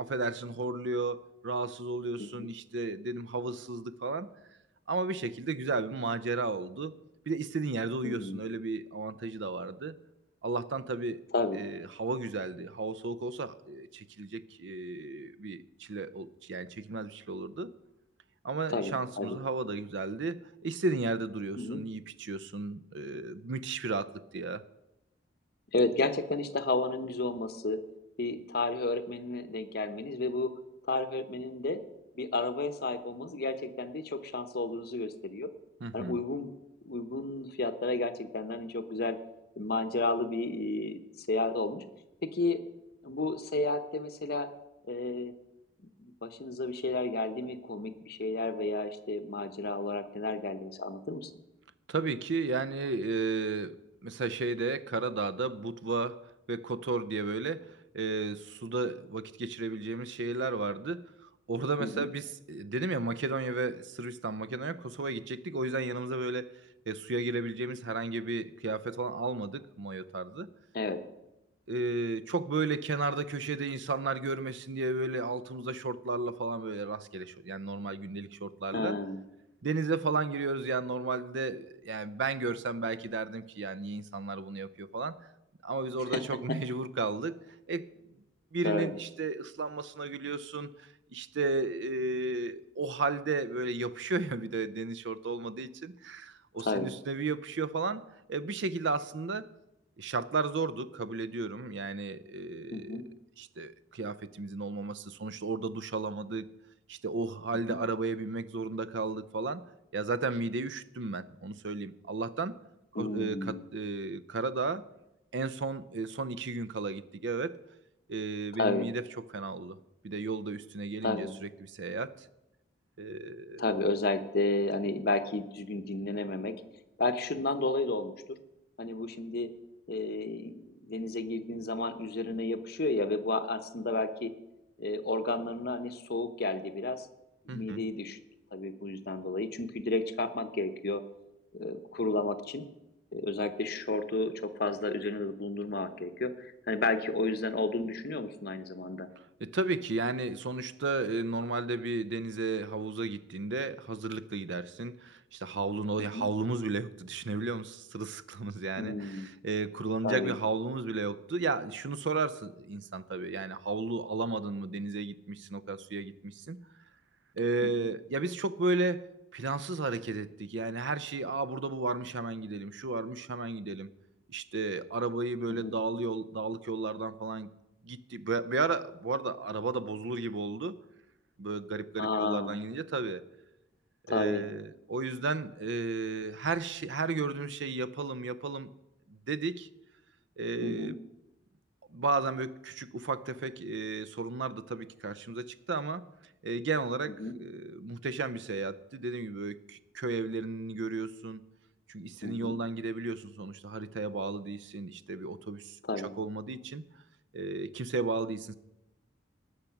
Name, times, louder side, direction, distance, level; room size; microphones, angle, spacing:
voice 1, 0.0-4.3 4.9-6.9 7.3-10.0 10.4-11.2 11.5-17.7 18.4-24.6 35.8-36.1 51.9-53.8 54.0-56.2 56.5-61.1 61.5-66.5 66.9-70.5 71.7-79.0 79.6-85.2 85.6-87.4 87.7-87.9 88.5-98.0 98.3-99.5 100.0-106.5 106.9-109.6 109.9-112.5 112.9-114.9 115.3-117.5 118.1-119.0 119.3-119.8 120.0-122.1 123.0-123.7 137.5-137.8 149.2-166.6 167.4-169.1 169.3-173.9 174.3-177.5 177.8-180.7 181.4-183.2 184.1-188.7 189.1-189.7 190.4-191.0 191.9-196.1 196.4-201.4 201.9-205.8 206.2-206.8 207.3-208.5, right 3 dB, 75° right, 0.6 m, -34 dB
voice 2, 2.2-2.5 8.0-8.4 11.3-11.6 18.7-19.4 21.6-21.8 25.7-27.8 28.2-30.5 30.9-31.8 32.1-35.5 35.9-36.5 36.9-39.2 39.6-41.0 41.3-41.8 42.2-42.6 43.0-44.5 44.9-45.3 46.0-51.3 61.8-62.1 70.7-71.0 78.7-79.2 86.1-86.2 88.6-88.9 96.6-97.0 102.7-103.0 107.7-107.8 112.9-113.6 118.5-118.9 121.0-121.3 123.6-126.5 127.0-128.4 128.8-129.5 129.9-134.3 134.8-137.1 137.5-138.2 138.5-141.0 141.5-142.6 143.1-149.1 156.0-156.2 158.8-159.4 160.0-160.3 175.6-175.7 182.0-182.5 184.1-184.5 190.6-190.9 197.2-197.3 202.2-202.5 205.9-206.1, left 2 dB, 60° left, 0.9 m, -32 dB
19.0 x 6.6 x 5.9 m
head